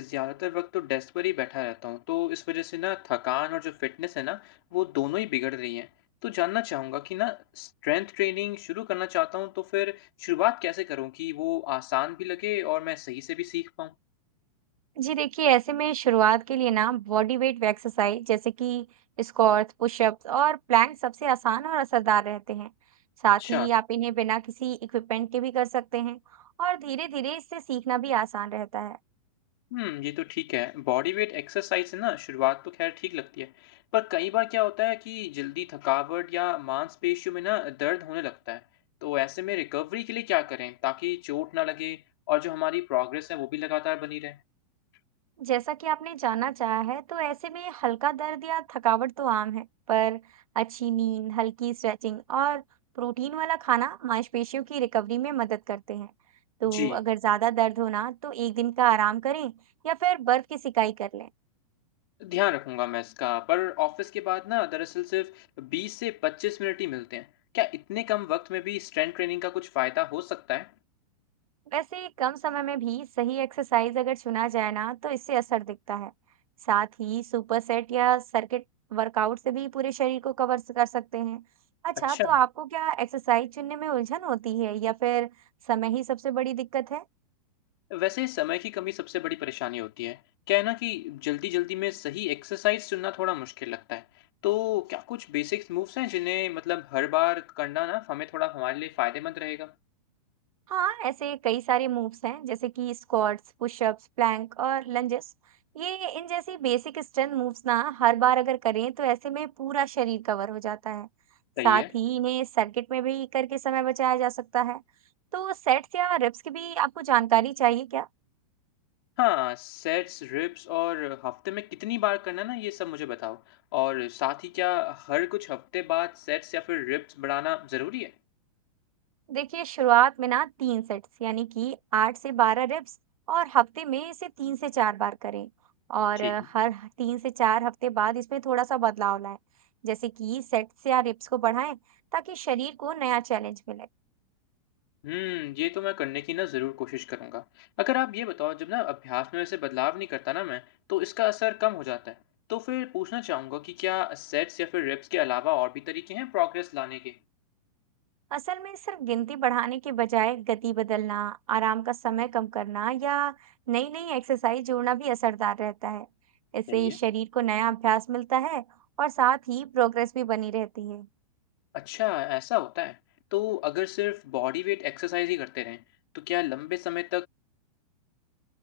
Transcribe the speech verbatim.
ज़्यादातर वक्त तो डेस्क पर ही बैठा रहता हूँ, तो इस वजह से ना थकान और जो फिटनेस है ना, वो दोनों ही बिगड़ रही हैं। तो जानना चाहूँगा कि ना स्ट्रेंथ ट्रेनिंग शुरू करना चाहता हूँ, तो फिर शुरुआत कैसे करूँ कि वो आसान भी लगे और मैं सही से भी सीख पाऊँ? जी देखिए, ऐसे में शुरुआत के लिए ना बॉडी वेट एक्सरसाइज जैसे कि स्क्वाट्स, पुशअप्स और प्लैंक सबसे आसान और असरदार रहते हैं। साथ अच्छा, ही आप इन्हें बिना किसी इक्विपमेंट के भी कर सकते हैं और धीरे धीरे इससे सीखना भी आसान रहता है। हुँ, ये तो ठीक है। बॉडी वेट एक्सरसाइज़ से ना शुरुआत तो ख़ैर ठीक लगती है, पर कई बार क्या होता है कि जल्दी थकावट या मांसपेशियों में ना दर्द होने लगता है। तो ऐसे में रिकवरी के लिए क्या करें ताकि चोट ना लगे और जो हमारी प्रोग्रेस है वो भी लगातार बनी रहे? जैसा कि आपने जानना चाहा है, तो ऐसे में हल्का दर्द या थकावट तो आम है, पर अच्छी नींद, हल्की स्ट्रेचिंग और प्रोटीन वाला खाना मांसपेशियों की रिकवरी में मदद करते हैं। तो जी। अगर ज्यादा दर्द हो ना, तो एक दिन का आराम करें या फिर बर्फ की सिकाई कर लें। ध्यान रखूंगा मैं इसका, पर ऑफिस के बाद ना दरअसल सिर्फ बीस से पच्चीस मिनट ही मिलते हैं। क्या इतने कम वक्त में भी स्ट्रेंथ ट्रेनिंग का कुछ फायदा हो सकता है? वैसे कम समय में भी सही एक्सरसाइज अगर चुना जाए ना, तो इससे असर दिखता है। साथ ही सुपर सेट या सर्किट वर्कआउट से भी पूरे शरीर को कवर कर सकते हैं। अच्छा, अच्छा। तो आपको क्या एक्सरसाइज चुनने में उलझन होती है या फिर समय ही सबसे बड़ी दिक्कत है? वैसे समय की कमी सबसे बड़ी परेशानी होती है। क्या है ना कि जल्दी जल्दी में सही एक्सरसाइज चुनना थोड़ा मुश्किल लगता है। तो क्या कुछ बेसिक्स मूव्स हैं जिन्हें मतलब हर बार करना ना हमें थोड़ा हमारे लिए फायदेमंद रहेगा? हाँ, ऐसे कई सारे मूव्स हैं जैसे कि स्क्वाट्स, पुशअप्स, प्लैंक और लंजेस। ये इन जैसी बेसिक स्ट्रेंथ मूव्स ना हर बार अगर करें तो ऐसे में पूरा शरीर कवर हो जाता है। सही है। साथ ही इन्हें सर्किट में भी करके समय बचाया जा सकता है। तो सेट्स या रेप्स की भी आपको जानकारी चाहिए क्या? हाँ, सेट्स, रिप्स और हफ्ते में कितनी बार करना ना ये सब मुझे बताओ। और साथ ही क्या हर कुछ हफ्ते बाद सेट्स या फिर रिप्स बढ़ाना ज़रूरी है? देखिए, शुरुआत में ना तीन सेट्स यानी कि आठ से बारह रेप्स और हफ्ते में इसे तीन से चार बार करें। और ठीक अ, है। हर तीन से चार हफ्ते बाद इसमें थोड़ा सा बदलाव लाएं, जैसे कि सेट्स या रेप्स को बढ़ाएं ताकि शरीर को नया चैलेंज मिले। हम्म, ये तो मैं करने की ना ज़रूर कोशिश करूंगा। अगर आप ये बताओ, जब ना अभ्यास में वैसे बदलाव नहीं करता ना मैं, तो इसका असर कम हो जाता है। तो फिर पूछना चाहूंगा कि क्या सेट्स या फिर रेप्स के अलावा और भी तरीके हैं प्रोग्रेस लाने के? असल में सिर्फ गिनती बढ़ाने के बजाय गति बदलना, आराम का समय कम करना या नई नई एक्सरसाइज जोड़ना भी असरदार रहता है। सही इससे है। शरीर को नया अभ्यास मिलता है और साथ ही प्रोग्रेस भी बनी रहती है। अच्छा, ऐसा होता है। तो अगर सिर्फ बॉडी वेट एक्सरसाइज ही करते रहें, तो क्या लंबे समय तक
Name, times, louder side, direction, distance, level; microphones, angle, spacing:
voice 1, 0.0-5.9 6.2-14.0 23.4-23.7 29.7-38.6 39.0-44.4 56.6-57.0 62.2-67.3 67.5-70.7 82.0-82.4 87.9-90.2 90.5-94.0 94.4-99.7 111.6-111.9 119.2-123.4 123.7-128.1 136.2-136.3 145.0-152.2 152.5-157.2 166.7-167.0 171.7-173.0 173.3-175.8 176.1-177.3, left 19 dB, 40° left, 4.9 m, -29 dB
voice 2, 15.0-18.9 19.2-22.7 23.2-26.2 26.6-29.0 45.4-50.2 50.6-52.6 53.0-56.1 56.6-59.5 59.8-61.3 71.7-76.1 76.7-78.6 78.9-81.4 81.8-85.3 85.7-87.0 100.7-105.2 105.7-111.1 111.6-114.8 115.3-118.1 129.3-132.8 133.3-135.5 135.9-139.4 139.8-141.8 142.1-143.9 158.3-163.3 163.7-166.1 166.5-168.6 169.0-171.1, right 11 dB, 65° right, 2.4 m, -27 dB
supercardioid pair, 180°, 19 cm